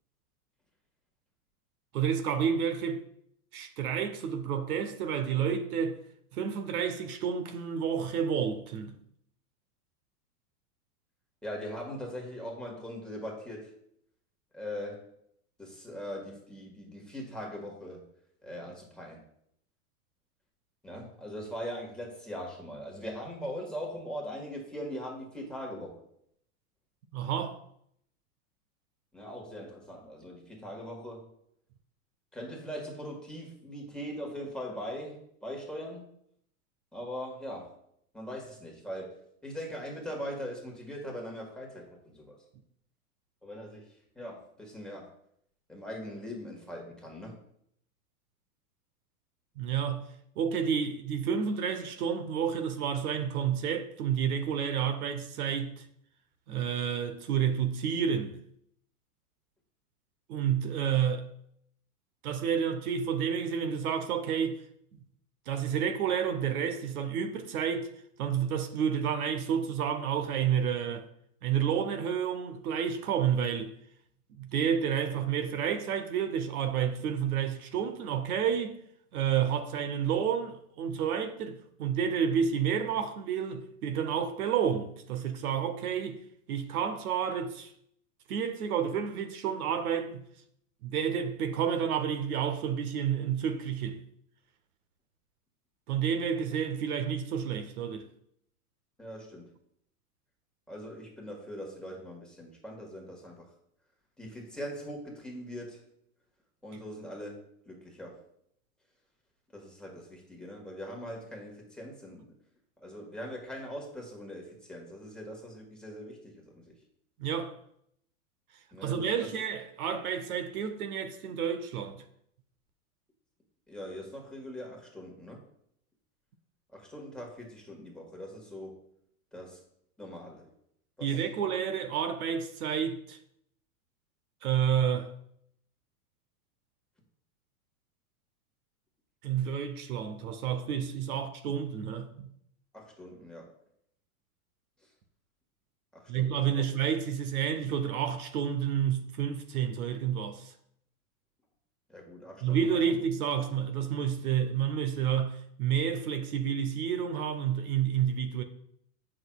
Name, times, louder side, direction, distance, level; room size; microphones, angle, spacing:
voice 1, 1.9-3.0 3.5-6.0 6.3-9.0 27.1-27.6 49.6-50.1 50.4-55.8 56.5-58.4 60.3-61.3 62.2-64.6 64.9-65.0 65.5-67.9 68.2-71.1 71.4-73.7 74.3-78.8 79.1-86.2 86.5-87.7 88.3-90.2 90.8-94.0 95.9-98.0 117.2-117.5 118.8-122.0 131.0-133.2 134.4-135.1 139.2-142.3 146.1-150.5 152.4-158.4, right 8 dB, 80° right, 0.9 m, -30 dB
voice 2, 11.4-13.7 14.5-15.1 15.6-18.0 18.4-19.2 20.8-25.9 29.1-31.3 32.3-36.1 36.9-37.7 38.1-42.4 43.4-43.9 44.1-45.1 45.7-47.4 56.5-56.6 99.0-99.5 100.7-103.5 104.2-105.8 106.6-107.3 107.6-108.2 109.5-112.4 112.8-116.8 118.7-119.3 123.7-125.4 126.7-128.8 129.3-129.6 130.0-130.5 131.0-131.6 142.7-143.5 145.9-146.7 151.9-153.0, equal, ahead, 1.5 m, -41 dB
7.9 x 6.2 x 2.3 m
hypercardioid pair, 130°, 44 cm